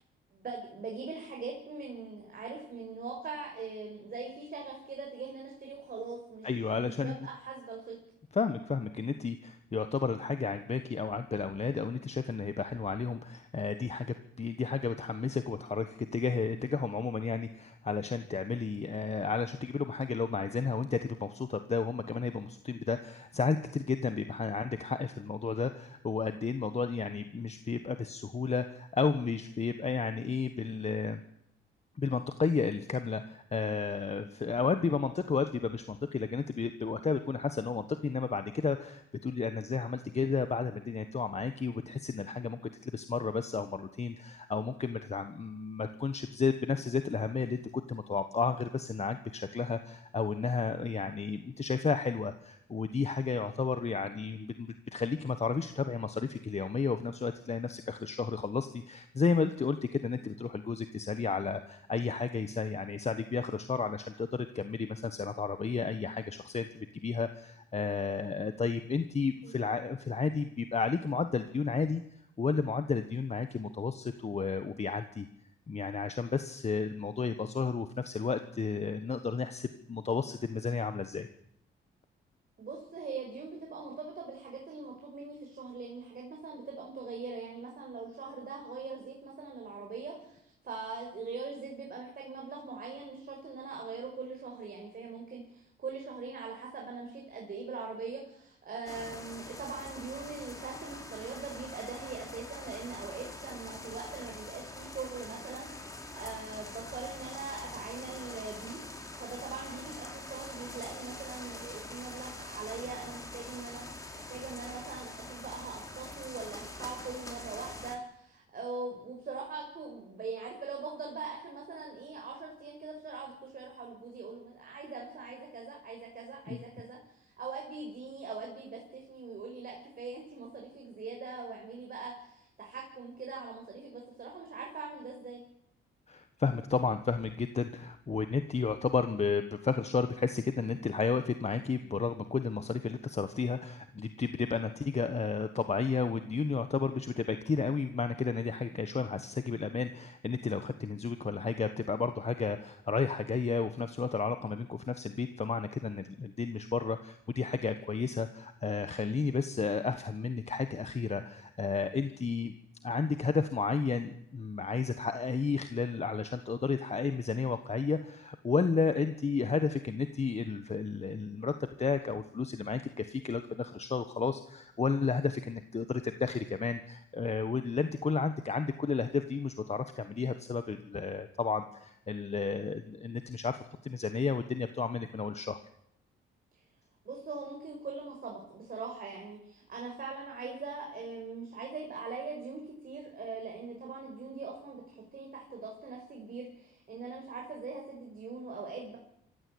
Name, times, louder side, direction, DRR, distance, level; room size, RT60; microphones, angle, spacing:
voice 1, 0.3-6.5 6.7-7.9 69.4-69.7 82.6-135.4 187.0-199.0, right 4 dB, 45° right, 0 dB, 6.1 m, -42 dB
voice 2, 6.4-7.1 8.3-14.1 14.4-31.2 32.0-66.7 66.9-72.0 72.4-75.3 75.7-81.3 126.5-126.6 136.1-162.5 162.8-171.5 171.8-185.6, left 5 dB, 35° left, 10 dB, 1.4 m, -32 dB
sound 1, 98.9-118.0, left 2 dB, 15° left, 4.5 m, -45 dB
24.5 x 16.0 x 8.7 m, 0.77 s
cardioid pair, 90°, 20 cm